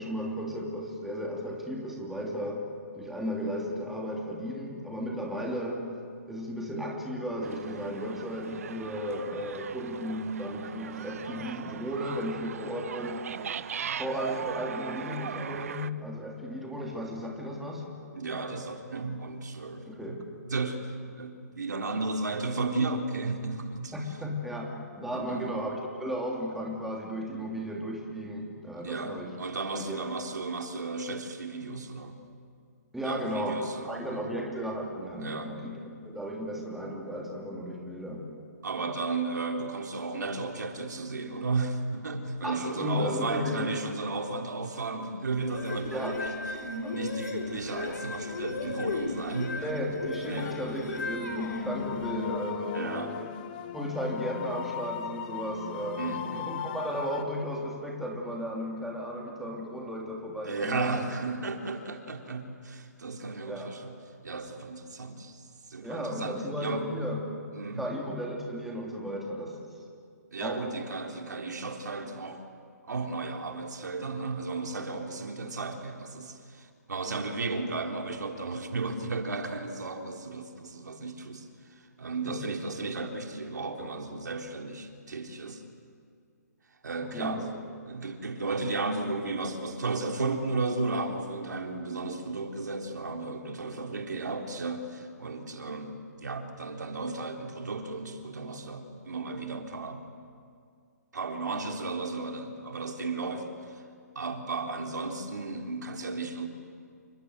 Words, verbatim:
schon mal ein Konzept, was sehr, sehr attraktiv ist, so weiter durch einmal geleistete Arbeit verdienen. Aber mittlerweile ist es ein bisschen aktiver. Also ich design Webseiten für äh, Kunden, dann fliege ich F P V-Drohnen, wenn ich mit vor Ort bin. Vorrangig für alte Also F P V-Drohnen, ich weiß nicht, sagt dir das was? Ja, das sagt mir. Und äh, okay. Selbst, äh, wieder eine andere Seite von mir, okay. Ja, da hat man genau, habe ich eine Brille auf und kann quasi durch die Immobilien durchfliegen. Äh, ja, und dann machst du, dann machst du, machst du, stellst du die Videos, oder? Ja, ja genau. Zeigt dann Objekte, hat man ja. dadurch einen besseren Eindruck als einfach nur durch Bilder. Aber dann äh, bekommst du auch nette Objekte zu sehen, oder? wenn, ich schon so einen Aufwand, wenn ich schon so einen Aufwand auffahren, wird das ja, ja nicht die übliche Einzimmerstudentenwohnung sein. Nee, die schicken sich da wirklich irgendwie kranke Bilder. Also ja. Fulltime-Gärtner am Start sind sowas, äh, mhm. wo man dann aber auch durchaus Respekt hat, wenn man da an einem, keine Ahnung, mit einem Kronleuchter vorbei ist. Ja. Das kann ich mir auch vorstellen. Ja, super interessant. Super ja, interessant. Und dazu ja. wieder mhm. K I-Modelle trainieren und so weiter. Das ist ja gut, die, die K I schafft halt auch, auch neue Arbeitsfelder. Ne? Also man muss halt ja auch ein bisschen mit der Zeit gehen. Das ist, man muss ja in Bewegung bleiben, aber ich glaube, da mache ich mir bei dir gar keine Sorgen, dass du das, dass du das nicht tust. Ähm, das finde ich, das finde ich halt wichtig überhaupt, wenn man so selbstständig tätig ist. Äh, klar, es gibt, gibt Leute, die haben so irgendwie was, was Tolles erfunden oder so, oder haben auf irgendein besonderes Produkt gesetzt oder haben irgendeine tolle Fabrik geerbt, ja. Und ähm, ja, dann, dann läuft halt ein Produkt und gut, dann machst du da immer mal wieder ein paar, paar Relaunches oder sowas, aber, aber das Ding läuft. Aber ansonsten kannst du ja nicht nur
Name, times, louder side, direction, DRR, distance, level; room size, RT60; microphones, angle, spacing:
voice 1, 0.0-2.7 2.9-5.8 6.2-13.2 14.0-17.9 19.8-20.2 23.9-29.3 29.7-30.1 32.9-33.6 33.9-35.8 36.0-38.3 38.8-38.9 42.4-43.8 45.9-46.2 46.8-46.9 49.6-53.3 53.7-61.0 63.5-63.8 65.8-67.2 67.7-69.7 70.4-70.7 82.3-82.4 87.0-87.4, equal, ahead, -2 dB, 3.1 m, -35 dB
sound 1, 7.4-15.9, right 7 dB, 55° right, 1.0 m, -39 dB
voice 2, 18.1-20.8 21.2-23.9 25.1-25.5 28.8-32.1 33.0-34.3 35.2-35.5 38.6-46.3 46.6-49.6 50.2-50.5 52.7-53.2 56.0-56.5 60.4-63.9 64.2-65.4 65.7-67.1 67.5-67.8 70.3-72.5 72.9-81.5 82.0-85.6 86.8-87.4 87.9-100.0 101.1-103.8 104.2-106.5, right 3 dB, 80° right, 3 dB, 3.6 m, -34 dB
sound 2, 45.4-52.2, left 3 dB, 80° left, 5.4 m, -36 dB
sound 3, 50.4-57.2, left 9 dB, 30° left, 1.2 m, -38 dB
28.5 x 23.0 x 8.2 m, 2.2 s
hypercardioid pair, 155°, 9 cm